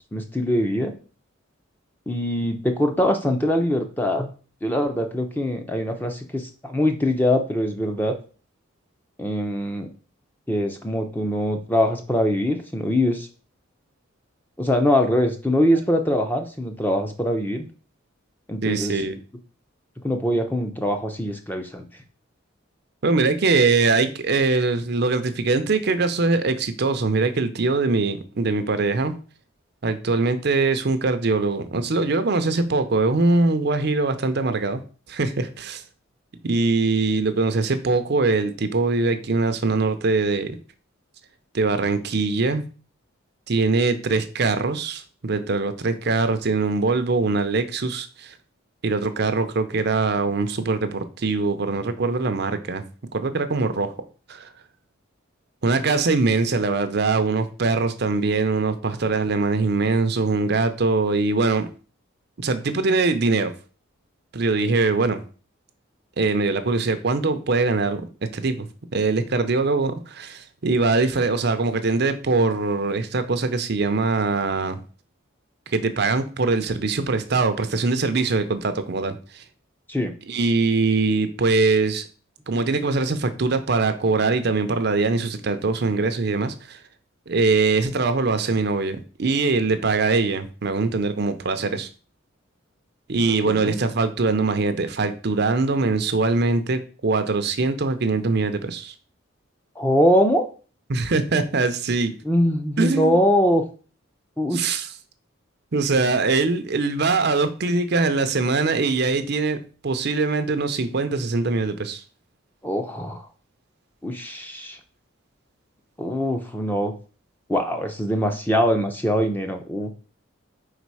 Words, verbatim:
es un estilo de vida y te corta bastante la libertad. Yo la verdad creo que hay una frase que está muy trillada, pero es verdad, em, que es como tú no trabajas para vivir, sino vives. O sea, no, al revés, tú no vives para trabajar, sino trabajas para vivir. Sí, Entonces, sí. creo que no podía con un trabajo así esclavizante. Bueno, mira que hay eh, lo gratificante es que casos exitosos. Mira que el tío de mi, de mi pareja actualmente es un cardiólogo. O sea, lo- Yo lo conocí hace poco, es un guajiro bastante amargado. Y lo conocí hace poco, el tipo vive aquí en la zona norte de, de Barranquilla. Tiene tres carros. Dentro de los tres carros tiene un Volvo, una Lexus. Y el otro carro creo que era un super deportivo, pero no recuerdo la marca. Recuerdo que era como rojo. Una casa inmensa, la verdad. Unos perros también, unos pastores alemanes inmensos, un gato. Y bueno, o sea, el tipo tiene dinero. Pero yo dije, bueno, eh, me dio la curiosidad, ¿cuánto puede ganar este tipo? Él es cardiólogo y va a diferente, o sea, como que atiende por esta cosa que se llama, que te pagan por el servicio prestado, prestación de servicio de contrato como tal. Sí, Y pues, como tiene que pasar esa factura para cobrar y también para la DIAN y sustentar todos sus ingresos y demás, eh, ese trabajo lo hace mi novia y él le paga a ella, me hago entender como por hacer eso. Y bueno, él está facturando, imagínate, facturando mensualmente cuatrocientos a quinientos millones de pesos. ¿cómo? Sí. Mm, no. Ush. O sea, él, él va a dos clínicas en la semana y ya ahí tiene posiblemente unos cincuenta sesenta millones de pesos. Oh. Ush. Uf, no. Wow, eso es demasiado, demasiado dinero. Uf.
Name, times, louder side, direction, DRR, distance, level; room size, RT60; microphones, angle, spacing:
voice 1, 0.1-0.9 2.1-4.3 4.6-8.1 9.2-9.9 10.5-13.3 14.6-17.7 18.5-18.9 20.0-21.9 79.9-80.1 93.3-93.8 99.8-100.5 102.2-103.6 104.4-104.8 112.6-113.2 114.0-114.8 116.0-116.9 117.5-119.9, equal, 10° left, 5 dB, 0.7 m, -23 dB
voice 2, 18.6-19.2 23.0-29.1 29.8-34.8 35.1-35.8 36.4-40.6 41.5-42.6 43.5-48.3 48.8-52.8 53.1-53.9 54.3-54.5 55.6-61.7 62.4-63.5 64.3-65.2 66.2-68.0 68.3-74.8 75.7-79.4 80.3-82.0 82.5-86.8 87.3-91.9 93.1-98.9 100.9-102.1 102.8-103.2 104.5-104.9 105.7-109.6 109.8-112.0, right 3 dB, 55° right, 9 dB, 0.6 m, -22 dB
4.9 x 4.1 x 4.7 m, 0.37 s
head